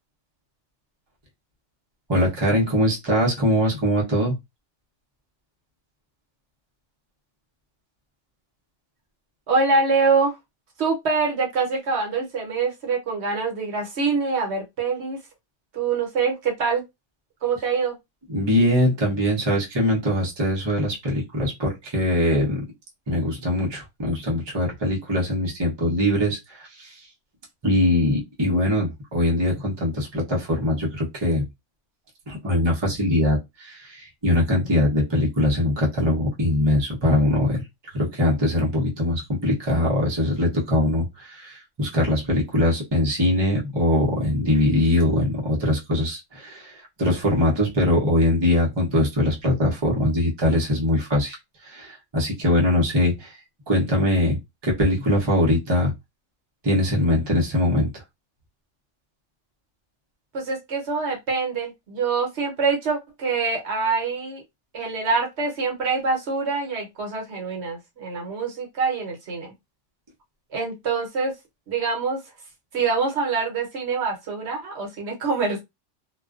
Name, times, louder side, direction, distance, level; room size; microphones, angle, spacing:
voice 1, 2.1-4.4 18.3-22.6 23.1-27.0 27.6-31.4 32.3-37.6 37.9-51.4 51.6-53.4 53.7-55.9 56.6-58.0, left 1 dB, 25° right, 0.7 m, -22 dB
voice 2, 9.5-10.3 10.8-15.2 15.7-16.8 17.4-18.0 60.3-64.4 64.7-69.5 70.5-71.3 71.7-72.2 72.7-75.6, right 4 dB, 65° right, 1.1 m, -25 dB
2.4 x 2.3 x 2.3 m
omnidirectional pair, 1.2 m